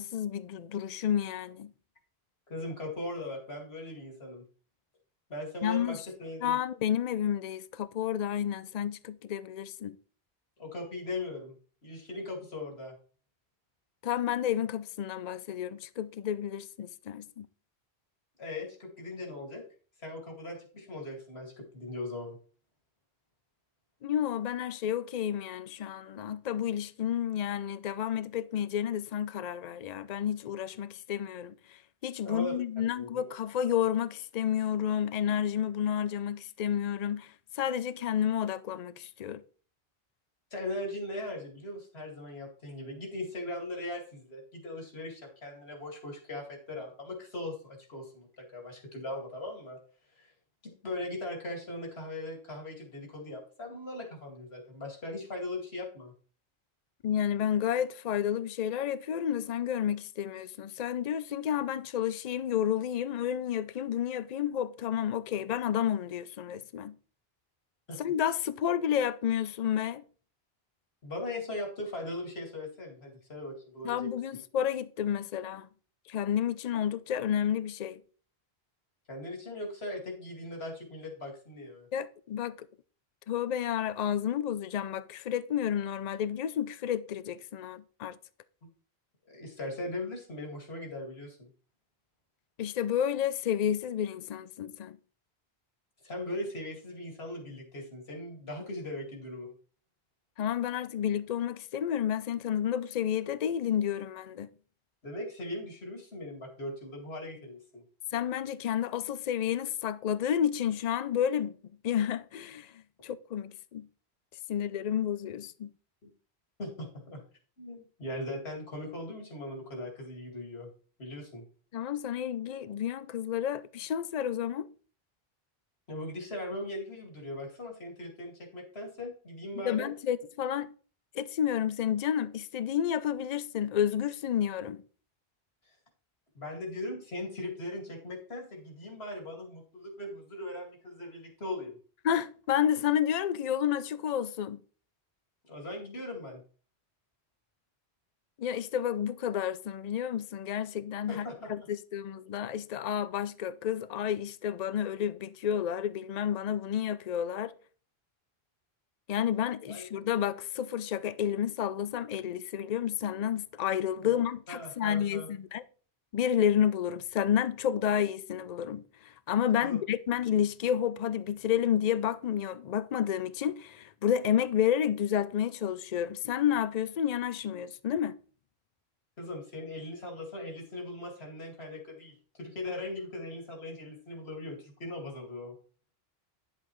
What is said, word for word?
Sız bir du- duruşum yani. Kızım kapı orada bak. Ben böyle bir insanım. Ben size bunu en başta Yalnız şu söyledim. an benim evimdeyiz. Kapı orada aynen. Sen çıkıp gidebilirsin. O kapıyı demiyorum. İlişkinin kapısı orada. Tamam ben de evin kapısından bahsediyorum. Çıkıp gidebilirsin istersen. E çıkıp gidince ne olacak? Sen o kapıdan çıkmış mı olacaksın ben çıkıp gidince o zaman? Yo ben her şeye okeyim yani şu anda. Hatta bu ilişkinin yani devam edip etmeyeceğine de sen karar ver ya. Ben hiç uğraşmak istemiyorum. Hiç Ama bunun lafı yüzünden böyle kafa yormak istemiyorum. Enerjimi buna harcamak istemiyorum. Sadece kendime odaklanmak istiyorum. sen enerjini neye harca biliyor musun? Her zaman yaptığın gibi. Git Instagram'da Reels izle. Git alışveriş yap. Kendine boş boş kıyafetler al. Ama kısa olsun, açık olsun mutlaka. Başka türlü alma, tamam mı? Git böyle git arkadaşlarınla kahve kahve içip dedikodu yap. Sen bunlarla kafan zaten. Başka hiç faydalı bir şey yapma. Yani ben gayet faydalı bir şeyler yapıyorum da sen görmek istemiyorsun. Sen diyorsun ki ha ben çalışayım, yorulayım, öyle yapayım, bunu yapayım. Hop tamam okey ben adamım diyorsun resmen. Sen daha spor bile yapmıyorsun be. Bana en son yaptığı faydalı bir şey söylesene. Hadi söyle bakayım, Tam bulabilecek bugün misin? spora gittim mesela. Kendim için oldukça önemli bir şey. Kendin için mi yoksa etek giydiğinde daha çok millet baksın diye mi? Ya bak tövbe ya ağzımı bozacağım. Bak küfür etmiyorum normalde biliyorsun küfür ettireceksin a- artık. İstersen edebilirsin. Benim hoşuma gider biliyorsun. İşte böyle seviyesiz bir insansın sen. Sen böyle seviyesiz bir insanla birliktesin. Senin daha kötü demek ki durumun. Tamam ben artık birlikte olmak istemiyorum. Ben seni tanıdığımda bu seviyede değildin diyorum ben de. Demek ki seviyemi düşürmüşsün benim. Bak dört yılda bu hale getirmişsin. Sen bence kendi asıl seviyeni sakladığın için şu an böyle bir... Çok komiksin. Sinirlerimi bozuyorsun. Yani zaten komik olduğum için bana bu kadar kız ilgi duyuyor. Biliyorsun. Tamam sana ilgi duyan kızlara bir şans ver o zaman. Ya bu gidişle vermem gerekiyor gibi duruyor. Baksana senin triplerini çekmektense gideyim Ya ben bari. tehdit falan etmiyorum seni canım. İstediğini yapabilirsin. Özgürsün diyorum. Ben de diyorum ki senin triplerini çekmektense gideyim bari bana mutluluk ve huzur veren bir kızla birlikte olayım. Hah, ben de sana diyorum ki yolun açık olsun. O zaman gidiyorum ben. Ya işte bak bu kadarsın biliyor musun? Gerçekten her tartıştığımızda işte aa başka kız, ay işte bana öyle bitiyorlar, bilmem bana bunu yapıyorlar. Yani ben Sen... şurada bak sıfır şaka elimi sallasam ellisi biliyor musun? Senden ayrıldığım an tak Ha, ha, ha. saniyesinde birilerini bulurum. Senden çok daha iyisini bulurum. Ama ben direktmen ilişkiyi hop hadi bitirelim diye bakmıyor, bakmadığım için burada emek vererek düzeltmeye çalışıyorum. Sen ne yapıyorsun? Yanaşmıyorsun değil mi? Kızım senin elini sallasan ellisini bulma senden kaynaklı değil. Türkiye'de herhangi bir kız elini sallayınca ellisini bulabiliyor. Türklerin abazalığı o.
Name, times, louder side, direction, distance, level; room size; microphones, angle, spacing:
voice 1, 0.0-1.7 5.6-6.0 6.4-10.0 14.0-17.5 24.0-39.4 57.0-66.9 68.0-70.0 73.8-75.7 76.1-78.0 81.9-82.6 83.3-88.2 92.6-95.0 100.4-104.5 108.1-111.5 111.8-112.7 113.0-113.9 114.5-115.7 121.7-124.7 129.6-130.7 131.1-134.8 142.0-144.6 148.4-157.5 159.1-165.6 166.1-178.2, left 9 dB, 50° left, 0.5 m, -30 dB
voice 2, 2.5-4.4 5.3-6.6 10.6-11.6 11.8-12.9 18.4-19.6 20.0-22.4 32.2-32.5 33.0-33.2 40.5-49.8 50.2-50.3 50.6-56.1 67.9-68.0 71.0-74.1 79.1-81.9 89.3-91.5 96.0-99.5 105.0-107.8 116.0-116.1 116.6-117.2 117.6-120.7 121.0-121.4 125.9-129.9 136.3-141.7 145.4-146.4 151.1-151.5 159.7-159.9 164.0-164.2 164.5-165.3 169.6-169.8 179.2-185.6, left 1 dB, 75° left, 2.5 m, -39 dB
10.5 x 7.5 x 3.1 m
omnidirectional pair, 1.1 m